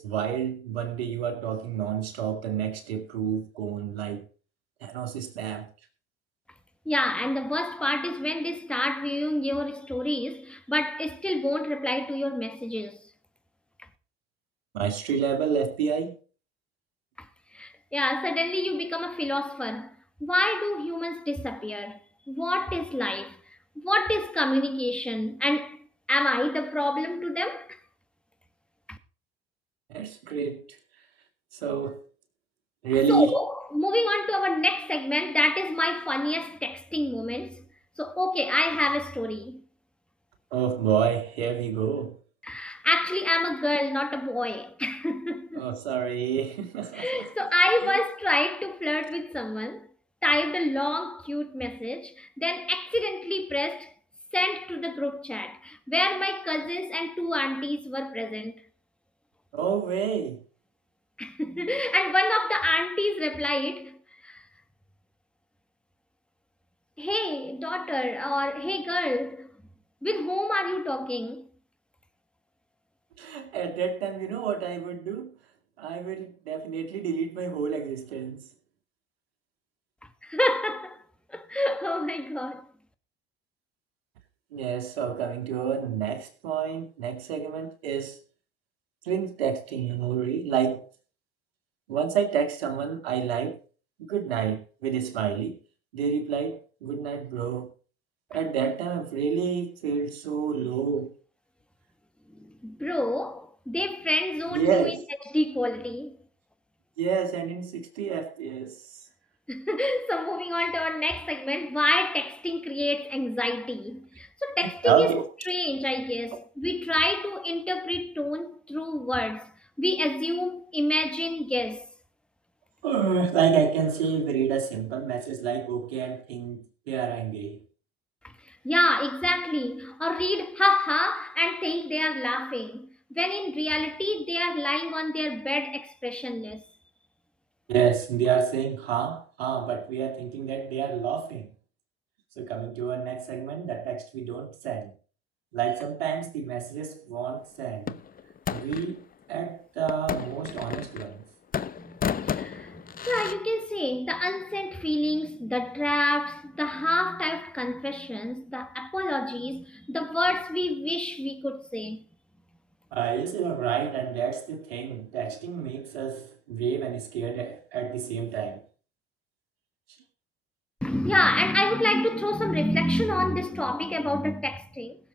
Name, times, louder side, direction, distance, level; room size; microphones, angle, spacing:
voice 1, 0.0-4.2 4.8-5.7 14.7-16.1 29.9-30.7 31.5-32.0 32.8-33.3 40.5-42.1 45.5-47.3 59.5-60.4 73.2-75.3 75.8-78.5 84.5-88.2 89.0-90.8 91.9-93.6 94.1-95.6 95.9-97.7 98.3-101.1 104.5-105.0 107.0-108.8 114.6-115.2 116.3-116.4 122.8-127.6 137.7-141.5 142.4-144.9 145.5-148.0 148.5-149.0 149.3-151.2 162.9-168.6, right 7 dB, 80° right, 2.5 m, -28 dB
voice 2, 6.9-13.0 17.5-19.9 20.2-22.0 22.3-23.4 23.8-27.8 28.9-29.0 33.1-37.6 38.0-39.6 42.4-45.7 46.9-49.9 50.2-53.9 54.3-58.6 61.2-64.0 64.2-64.4 67.0-69.5 70.0-71.5 80.2-81.0 81.3-82.6 102.3-104.9 105.3-106.2 109.5-115.1 115.5-119.5 119.8-121.9 128.5-136.6 151.8-152.0 152.3-162.0 170.8-175.0, left 1 dB, 5° left, 1.9 m, -28 dB
sound 1, 147.9-148.9 149.9-151.2 151.5-153.3, left 8 dB, 30° left, 0.8 m, -32 dB
21.5 x 7.6 x 3.9 m
hypercardioid pair, 60°, 30 cm